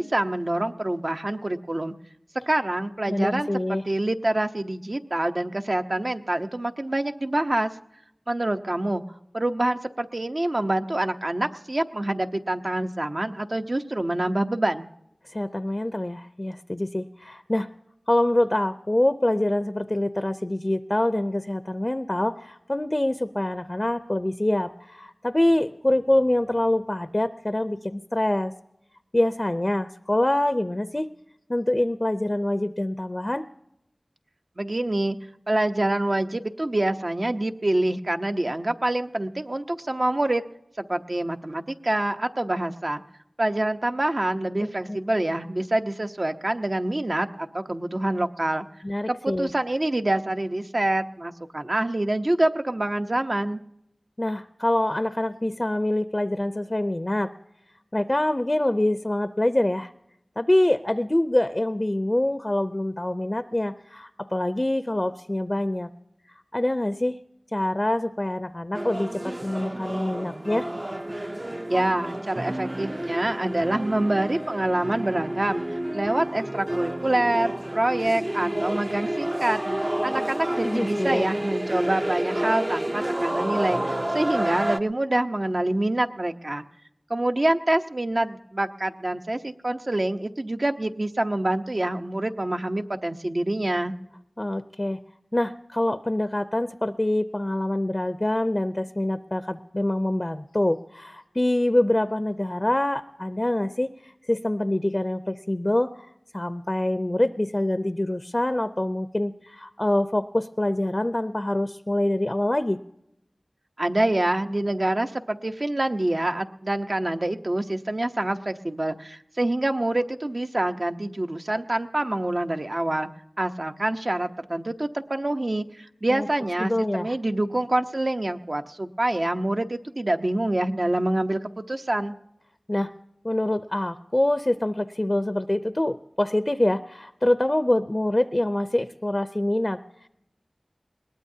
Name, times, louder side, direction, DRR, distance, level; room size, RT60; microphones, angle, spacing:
voice 1, 0.0-1.9 2.5-7.7 8.3-9.0 9.3-14.9 34.6-35.2 35.5-40.4 40.8-43.0 43.4-48.6 49.1-53.6 71.7-75.6 75.9-79.6 80.0-86.6 87.1-93.9 113.8-123.1 123.4-131.4 131.7-132.1, right 1 dB, 60° right, 6 dB, 0.9 m, -26 dB
voice 2, 3.1-3.8 15.3-17.7 18.1-28.5 29.1-31.1 31.5-33.4 44.6-44.7 48.8-49.5 54.2-57.3 57.9-59.9 60.4-65.9 66.5-67.2 67.5-70.7 80.6-81.3 94.4-95.0 95.3-103.9 104.3-105.9 106.3-112.8 126.1-126.3 126.6-127.1 132.7-132.9 133.2-139.8, left 1 dB, 35° left, 10 dB, 0.5 m, -25 dB
sound 1, 68.7-84.8, right 1 dB, 35° right, 0.6 m, -30 dB
21.5 x 19.0 x 2.8 m, 0.79 s
wide cardioid pair, 45°, 0 cm